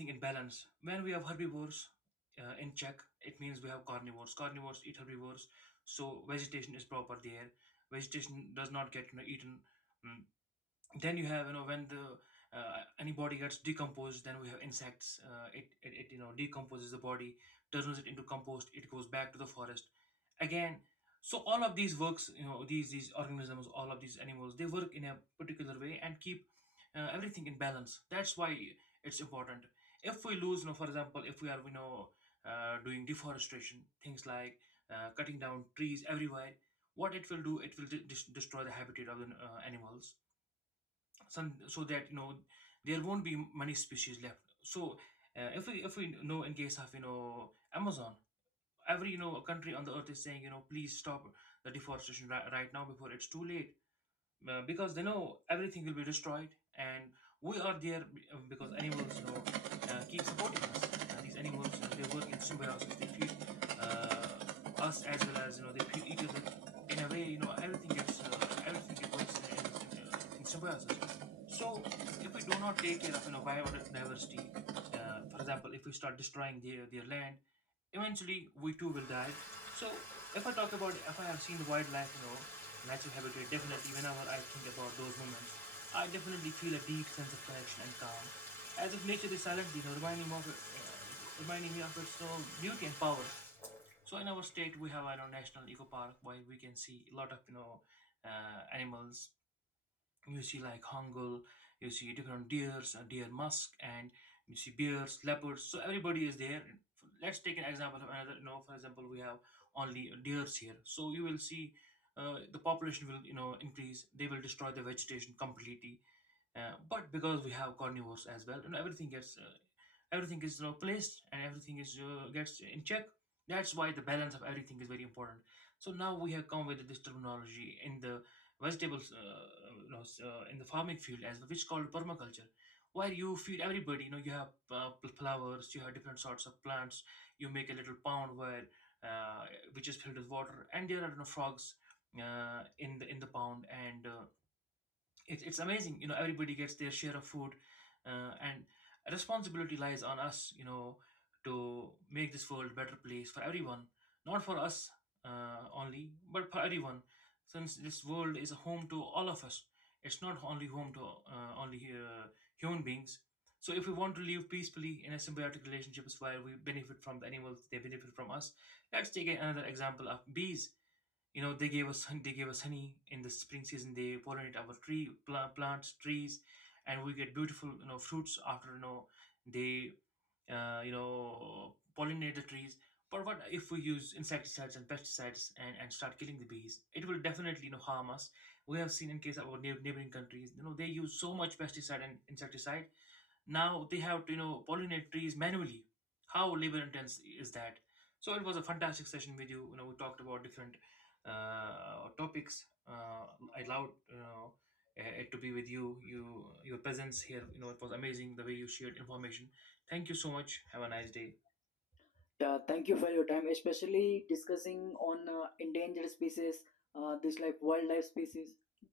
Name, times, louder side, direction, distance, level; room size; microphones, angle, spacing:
voice 1, 0.0-1.9 2.4-2.9 3.2-9.6 10.0-10.2 10.9-19.8 20.4-20.8 21.2-26.4 26.8-32.1 32.4-34.5 34.9-36.5 37.0-40.1 41.2-44.3 44.6-48.2 48.8-53.7 54.4-56.5 56.7-59.4 59.8-64.5 64.8-66.5 66.9-71.0 71.5-71.9 72.2-74.5 74.9-77.4 77.9-79.4 79.7-80.0 80.3-82.4 82.8-85.5 85.9-88.3 88.8-93.3 94.1-99.3 100.2-106.8 107.0-116.2 116.5-123.0 123.5-144.3 145.3-151.1 151.4-153.9 154.2-155.0 155.2-159.6 160.0-163.2 163.6-170.7 171.3-179.9 180.5-195.8 196.3-204.5 205.0-211.3, equal, 10° right, 3.1 m, -44 dB
sound 1, 58.6-75.6, right 11 dB, 85° right, 0.6 m, -43 dB
Bathtub (filling or washing), 78.8-95.6, equal, 10° left, 2.5 m, -49 dB
voice 2, 212.4-216.6 216.9-218.5, left 5 dB, 40° left, 0.6 m, -37 dB
10.5 x 3.6 x 2.5 m
cardioid pair, 90°, 20 cm